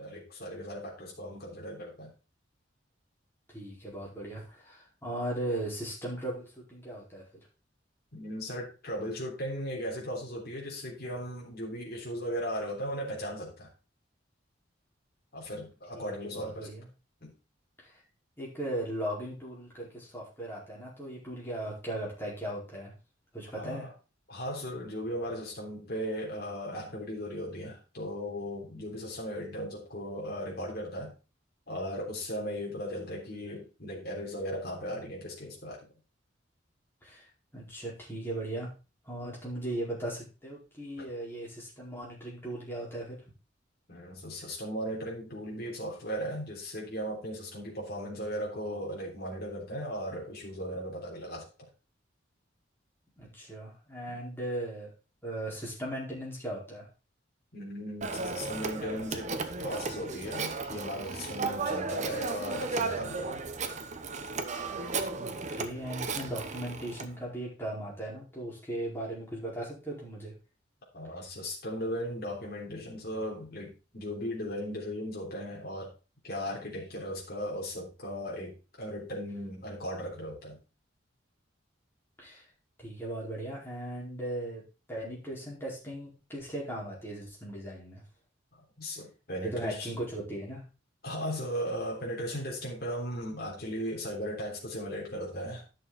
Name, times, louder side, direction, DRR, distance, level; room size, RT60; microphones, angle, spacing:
voice 1, 0.0-2.1 8.1-13.7 15.3-16.7 17.2-17.3 23.5-23.9 24.3-31.1 31.7-35.8 41.0-41.1 43.9-51.5 54.1-54.2 57.5-59.3 59.6-63.4 70.9-75.9 76.2-80.6 88.8-89.9 91.0-95.6, equal, 55° left, -2 dB, 3.5 m, -37 dB
voice 2, 3.5-7.2 15.9-16.9 17.8-18.0 18.4-22.9 23.3-23.9 37.0-37.2 37.5-38.7 39.0-43.2 53.2-54.9 55.2-56.9 65.1-70.3 82.2-82.5 82.8-84.6 84.9-88.0 89.4-90.6, right 1 dB, 10° left, -5 dB, 4.8 m, -38 dB
Telephone, 58.0-67.1, right 4 dB, 40° right, 0.9 m, -35 dB
10.5 x 6.5 x 4.1 m, 0.32 s
head